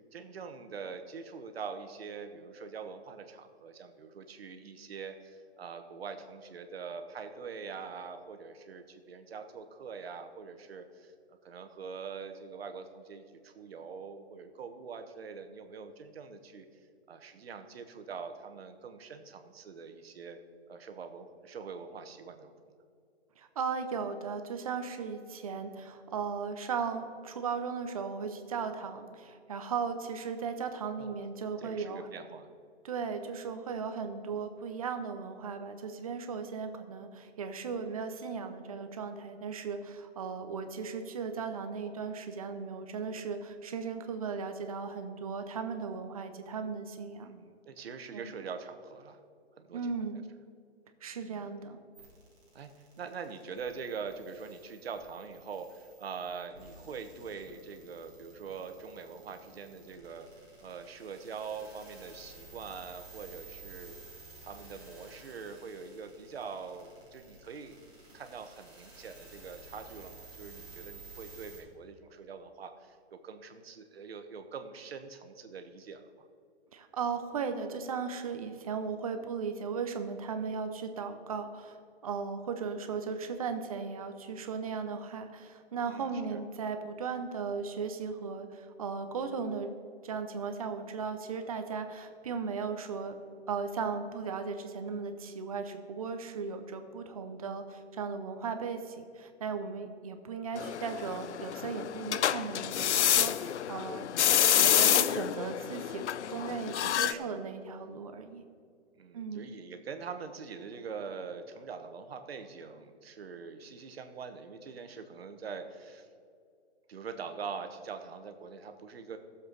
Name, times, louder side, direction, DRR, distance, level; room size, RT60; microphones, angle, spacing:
voice 1, 0.1-11.1 11.4-16.6 17.1-20.4 20.7-22.5 31.0-31.2 31.6-32.5 47.2-49.2 49.6-49.8 51.2-51.5 52.5-52.7 53.0-60.3 60.6-67.8 68.1-76.3 85.8-86.4 107.0-107.5 108.9-116.1 116.9-119.2, right 5 dB, 60° right, 7 dB, 1.3 m, -44 dB
voice 2, 23.4-32.0 32.8-47.3 48.1-48.3 49.7-50.2 51.0-51.8 76.7-81.8 82.0-89.7 90.0-93.2 93.5-104.1 104.6-108.4 109.1-109.5, right 5 dB, 35° right, 7 dB, 0.8 m, -37 dB
sound 1, 51.9-71.6, right 3 dB, 5° left, 0.4 m, -53 dB
sound 2, 100.6-107.1, left 10 dB, 90° left, 0.5 m, -28 dB
16.5 x 7.3 x 4.0 m, 2.3 s
hypercardioid pair, 170°, 34 cm